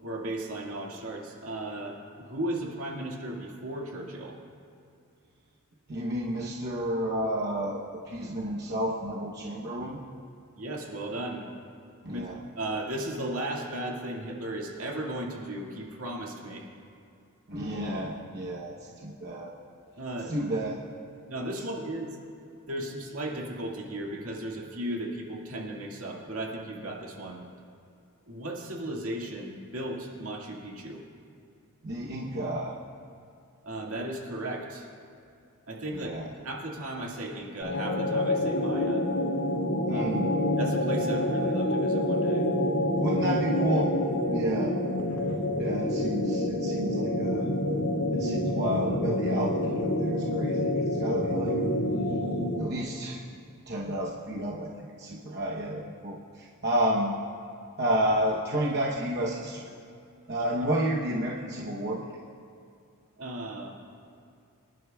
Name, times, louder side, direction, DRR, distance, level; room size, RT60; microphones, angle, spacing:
voice 1, 0.0-4.4 10.6-11.5 12.1-12.2 12.5-16.7 20.0-20.5 21.3-22.1 22.7-27.4 28.3-31.0 33.6-34.9 35.7-39.0 39.9-40.2 40.6-42.4 63.2-63.8, right 1 dB, 75° right, -1 dB, 1.9 m, -36 dB
voice 2, 5.9-10.0 12.0-12.4 17.5-18.7 19.0-19.5 20.3-20.8 31.8-32.8 36.0-36.2 39.9-40.3 43.0-43.9 44.3-44.7 45.6-47.5 48.1-51.6 52.6-53.2 53.7-57.2 57.8-59.7 60.3-62.1, right 1 dB, 50° right, -4 dB, 0.9 m, -31 dB
sound 1, 37.6-52.7, left 1 dB, 85° left, 1.8 m, -27 dB
25.5 x 11.0 x 2.3 m, 2.4 s
head